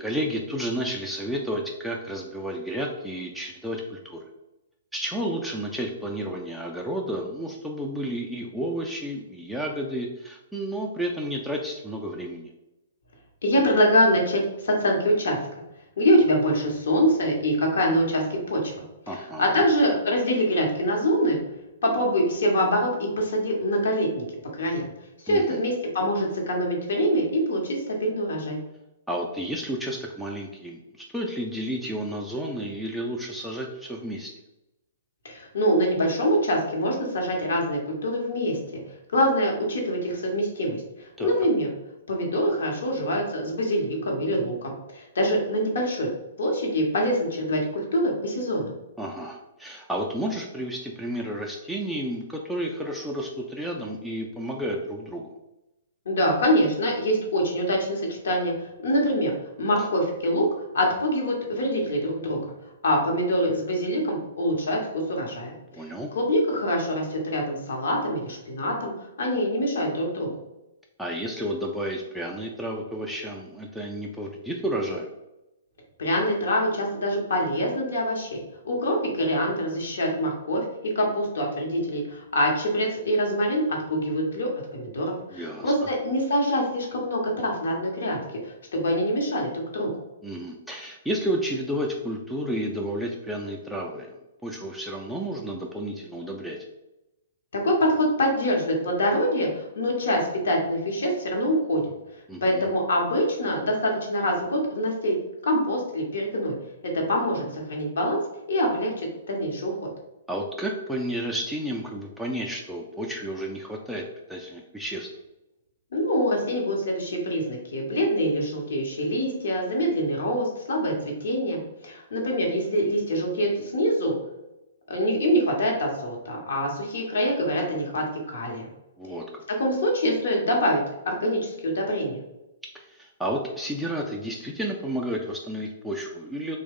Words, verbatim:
Коллеги тут же начали советовать, как разбивать грядки и чередовать культуры. С чего лучше начать планирование огорода, ну, чтобы были и овощи, и ягоды, но при этом не тратить много времени? И я предлагаю начать с оценки участка. Где у тебя больше солнца и какая на участке почва. А Ага, также раздели грядки на зоны, попробуй севооборот и посади многолетники по краям. Все это мгм. вместе поможет сэкономить время и получить стабильный урожай. А вот если участок маленький, стоит ли делить его на зоны или лучше сажать все вместе? Ну, на небольшом участке можно сажать разные культуры вместе. Главное учитывать их совместимость. Так, Например, помидоры хорошо уживаются с базиликом или луком. Даже на небольшой площади полезно чередовать культуры по сезонам. ага. А вот можешь привести примеры растений, которые хорошо растут рядом и помогают друг другу? Да, конечно, есть очень удачные сочетания. Например, морковь и лук отпугивают вредителей друг друга, а помидоры с базиликом улучшают вкус урожая. Понял. Клубника хорошо растет рядом с салатом или шпинатом, они не мешают друг другу. А если вот добавить пряные травы к овощам, это не повредит урожаю? Пряные травы часто даже полезны для овощей. Укроп и кориандр защищают морковь и капусту от вредителей, а чабрец и розмарин отпугивают тлю от помидоров. Ясно. Просто не сажать слишком много трав на одной грядке, чтобы они не мешали друг другу. Мгм. Если вот чередовать культуры и добавлять пряные травы, почву все равно нужно дополнительно удобрять. Такой подход поддерживает плодородие, но часть питательных веществ все равно уходит. Мгм. Поэтому обычно достаточно раз в год вносить компост или перегной. Это поможет сохранить баланс и облегчит дальнейший уход. А вот как по не- растениям как бы понять, что почве уже не хватает питательных веществ? Ну, у растений будут следующие признаки. Бледные или желтеющие листья, замедленный рост, слабое цветение. Например, если листья желтеют снизу, э, не- им не хватает азота, а сухие края говорят о нехватке калия. Вот В как. таком случае стоит добавить органические удобрения. А вот сидираты действительно помогают восстановить почву или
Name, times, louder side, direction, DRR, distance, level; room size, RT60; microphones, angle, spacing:
voice 1, 0.0-4.3 4.9-12.5 19.1-19.6 25.3-25.6 29.1-34.3 41.2-41.5 49.0-55.3 65.7-66.1 71.0-75.1 85.3-85.9 90.2-94.2 94.4-96.6 102.3-102.7 110.3-114.0 114.3-115.1 129.0-129.4 132.7-136.6, equal, ahead, -2 dB, 0.3 m, -31 dB
voice 2, 13.4-15.6 16.0-18.8 19.4-21.4 21.8-24.3 24.5-24.9 25.2-28.6 35.2-38.8 39.1-41.7 42.1-46.1 46.4-48.7 56.1-60.5 60.7-62.4 62.8-65.5 66.1-68.9 69.2-70.3 76.0-89.9 97.5-101.9 102.4-105.2 105.4-106.6 106.9-108.2 108.5-109.9 115.9-120.9 121.2-124.1 124.9-128.7 129.6-132.2, equal, 65° left, 0 dB, 0.9 m, -25 dB
2.9 x 2.1 x 3.4 m, 0.95 s
figure-of-eight pair, 115°, 0 cm